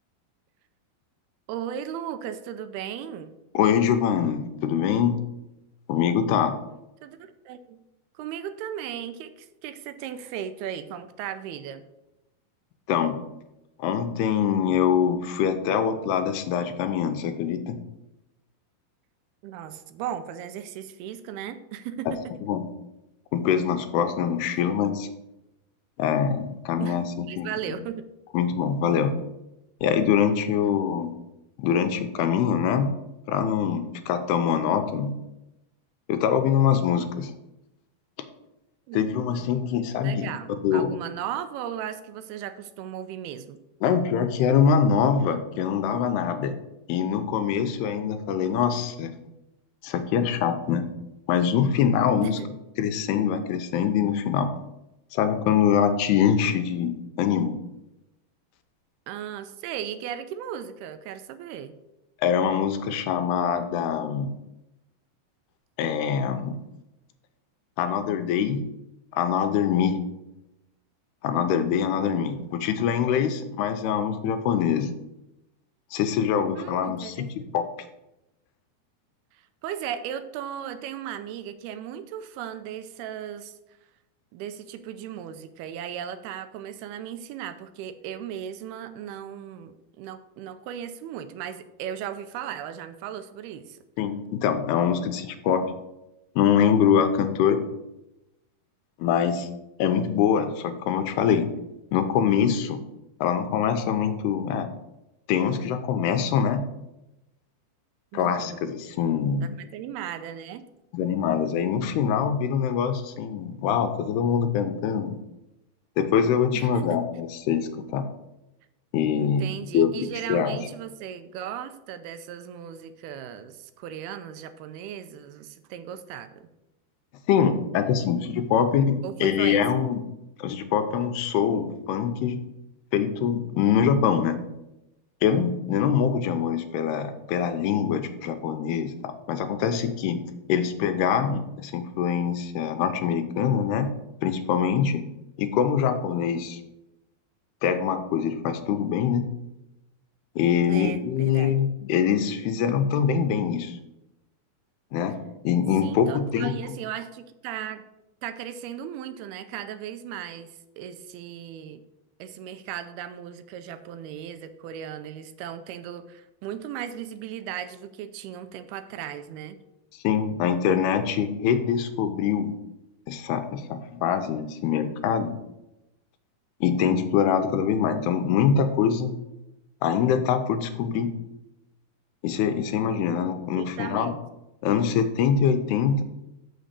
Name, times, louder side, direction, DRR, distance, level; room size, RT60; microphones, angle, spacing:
voice 1, 1.5-3.3 7.0-7.8 8.2-11.9 19.4-22.2 24.4-24.6 26.8-28.0 38.9-39.0 39.4-39.5 40.0-43.6 52.2-52.5 59.1-61.7 72.0-72.5 76.5-77.6 79.3-83.6 84.3-93.8 108.1-108.6 109.4-110.6 116.5-117.0 119.1-126.5 128.6-128.7 129.0-129.6 150.7-151.5 155.8-157.8 158.2-161.8 162.2-169.6 183.5-184.2, right 9 dB, 80° right, 11 dB, 2.5 m, -36 dB
voice 2, 3.5-5.2 5.9-6.6 12.9-13.2 13.8-17.8 22.1-22.2 22.4-22.7 23.3-25.1 26.0-27.5 28.3-29.2 29.8-31.2 31.6-32.9 33.3-35.2 36.1-37.3 38.9-40.3 40.6-40.9 43.8-46.6 46.9-49.1 49.8-50.9 51.3-52.4 52.8-54.5 55.1-57.6 62.2-64.3 65.8-66.6 67.8-68.7 69.1-70.0 71.2-74.9 75.9-77.3 77.5-77.7 94.0-95.7 96.4-97.6 99.0-99.5 99.8-101.5 101.9-102.8 103.2-104.7 105.3-106.6 108.1-109.5 110.9-115.2 116.0-118.0 118.9-119.4 119.7-120.6 127.3-130.0 130.4-132.4 132.9-134.4 135.2-140.2 140.5-143.9 144.2-145.0 145.4-146.6 147.6-149.3 150.4-153.8 154.9-155.2 155.4-156.6 170.0-172.5 173.1-175.4 176.6-179.2 179.8-181.1 182.2-184.1 184.6-186.0, left 8 dB, 90° left, 9 dB, 2.8 m, -24 dB
6.5 x 6.5 x 6.7 m, 0.93 s
omnidirectional pair, 4.6 m